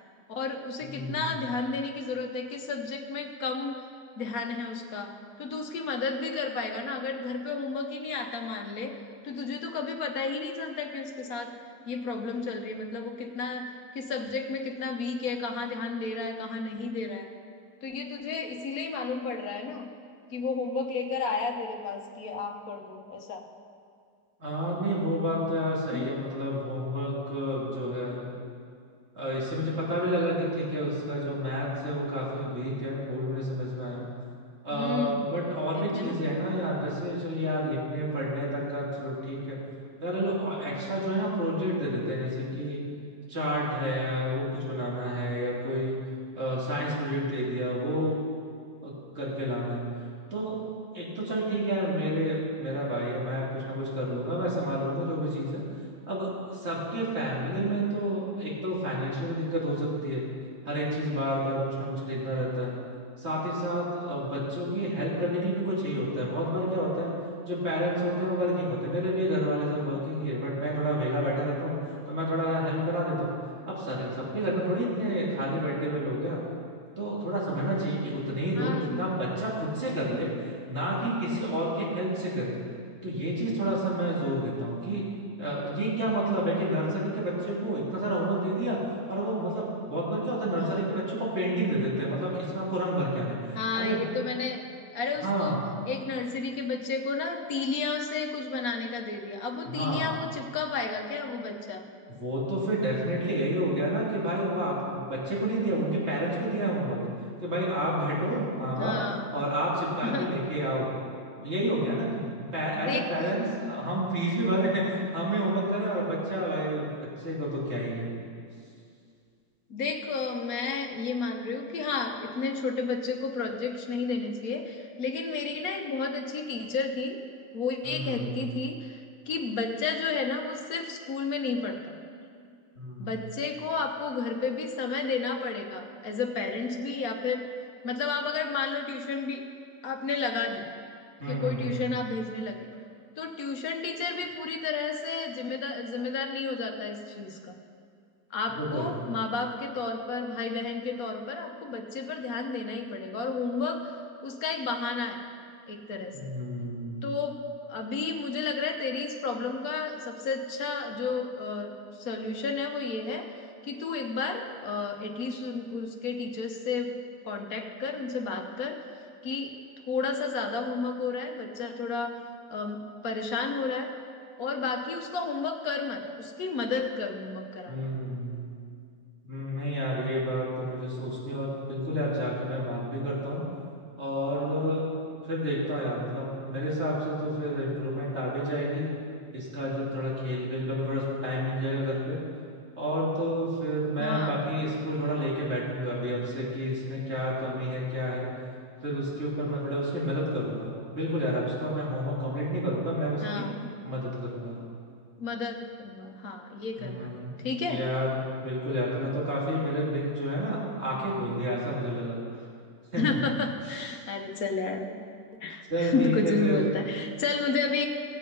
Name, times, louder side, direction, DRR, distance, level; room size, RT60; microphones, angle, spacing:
voice 1, 0.3-3.7 4.2-9.0 9.2-11.5 11.9-17.3 17.8-19.9 20.3-23.5 25.9-26.1 34.7-35.3 35.7-36.2 64.8-65.0 78.6-79.0 90.5-90.9 93.5-94.6 94.9-95.6 95.9-101.9 108.7-109.3 110.0-110.3 112.7-113.3 119.7-127.2 127.5-132.0 133.0-137.4 137.8-139.4 139.8-140.6 141.3-142.7 143.2-147.6 148.3-154.0 154.2-155.2 155.7-156.3 157.0-157.4 157.7-163.3 163.6-167.0 167.2-168.8 169.2-169.6 169.9-172.2 172.5-173.9 174.4-178.0 194.0-194.4 203.2-203.6 205.2-207.1 207.4-207.8 213.0-215.0 215.4-217.9, left 4 dB, 65° left, 4 dB, 1.4 m, -32 dB
voice 2, 0.8-1.3 24.4-28.3 29.1-34.0 34.6-39.6 40.0-42.8 43.3-45.9 46.3-48.2 48.8-50.0 50.3-50.6 50.9-55.6 56.1-60.2 60.6-62.8 63.2-67.1 67.5-73.3 73.7-76.4 77.0-82.5 83.0-85.1 85.4-88.8 89.1-94.0 95.2-95.6 99.6-100.1 102.2-107.1 107.4-109.0 109.3-110.9 111.4-118.2 127.8-128.4 132.7-133.1 141.2-141.8 148.5-148.9 156.1-157.0 177.7-178.4 179.2-183.5 184.0-184.9 185.2-188.9 189.3-192.2 192.8-198.3 198.8-203.5 203.8-204.6 206.8-207.3 207.6-212.4 212.9-213.2 215.7-216.6, equal, 45° right, -6 dB, 3.2 m, -30 dB
16.5 x 7.4 x 5.4 m, 2.2 s
omnidirectional pair, 1.6 m